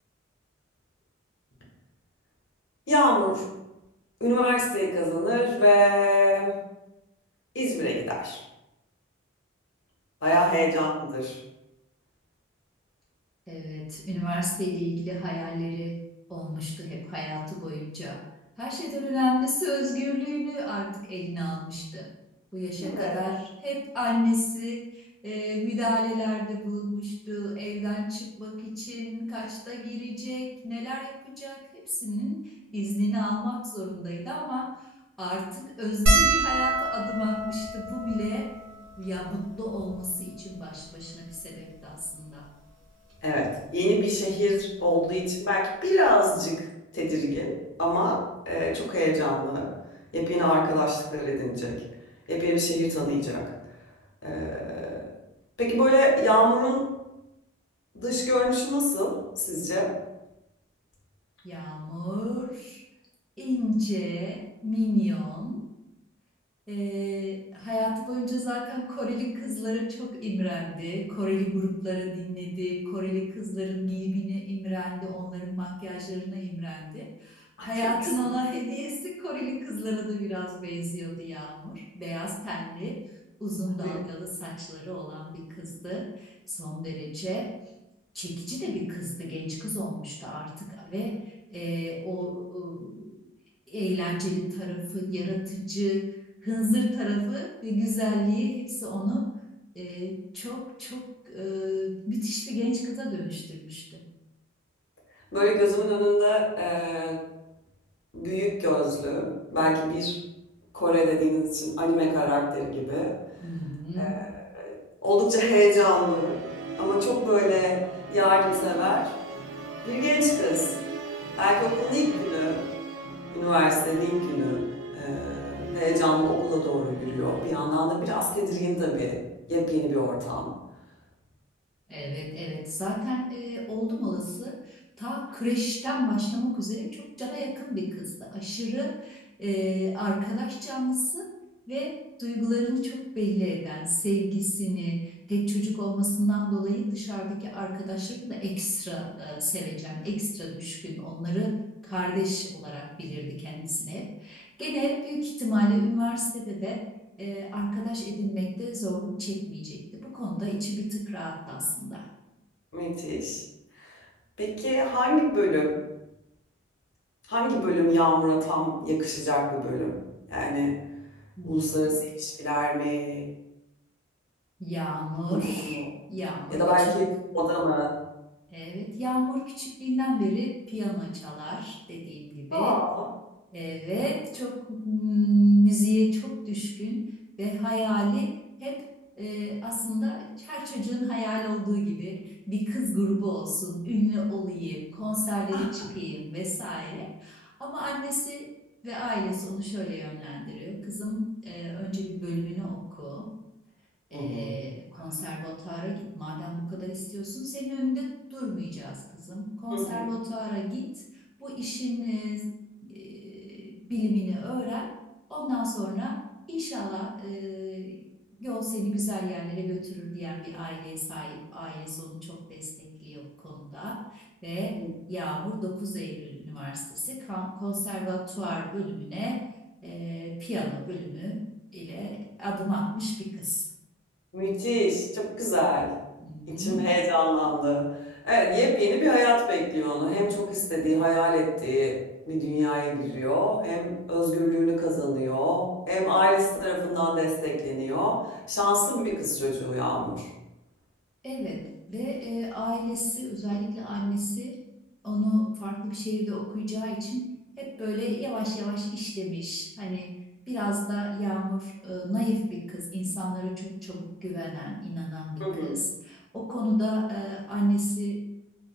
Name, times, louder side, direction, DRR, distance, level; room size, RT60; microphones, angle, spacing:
voice 1, 2.9-3.4 4.2-6.6 7.5-8.4 10.2-11.4 22.8-23.2 43.2-46.7 46.9-49.7 50.1-51.7 52.3-53.4 54.2-54.9 55.6-56.8 57.9-59.2 59.5-59.9 77.6-77.7 83.7-84.0 105.3-107.2 108.1-110.2 110.7-113.1 114.0-114.7 115.0-116.5 116.8-117.8 118.1-119.1 119.8-120.7 121.4-122.6 123.3-124.6 124.9-129.2 129.5-130.5 162.7-163.4 164.4-165.7 167.3-170.0 170.3-170.7 171.4-173.2 175.4-175.9 176.5-177.0 177.3-177.9 182.5-183.1 195.5-195.7 204.1-204.5 209.7-210.1 224.7-224.9 234.3-235.9 236.5-242.0 242.3-250.3 265.4-265.8, left 1 dB, 65° left, -2 dB, 0.7 m, -25 dB
voice 2, 13.5-16.0 16.3-18.2 18.6-22.1 22.5-34.7 35.2-38.5 39.0-42.5 61.4-62.8 63.4-65.6 66.7-83.0 83.4-87.5 88.1-91.2 91.5-93.3 93.7-96.1 96.4-99.3 99.7-104.1 113.4-114.2 121.6-121.7 122.1-122.2 131.9-141.3 141.7-151.6 151.9-156.8 157.2-162.1 171.4-171.7 174.6-175.8 176.1-177.0 178.5-182.8 183.5-187.1 187.4-188.3 188.6-188.8 189.2-198.5 198.8-203.3 204.1-210.9 211.4-212.5 212.8-214.9 215.3-216.2 216.5-218.0 218.4-224.8 225.1-229.4 229.8-231.5 231.7-233.6 236.2-236.9 251.2-254.6 255.0-257.3 257.6-260.1 260.5-268.1, equal, ahead, -6 dB, 0.4 m, -31 dB
sound 1, 36.1-40.7 41.4-41.5 41.7-41.9 43.1-43.4 44.8-44.9 45.2-45.4, right 2 dB, 80° right, 0.7 m, -28 dB
Musical instrument, 115.9-127.5, right 3 dB, 65° right, 0.3 m, -36 dB
2.5 x 2.3 x 2.8 m, 0.91 s
head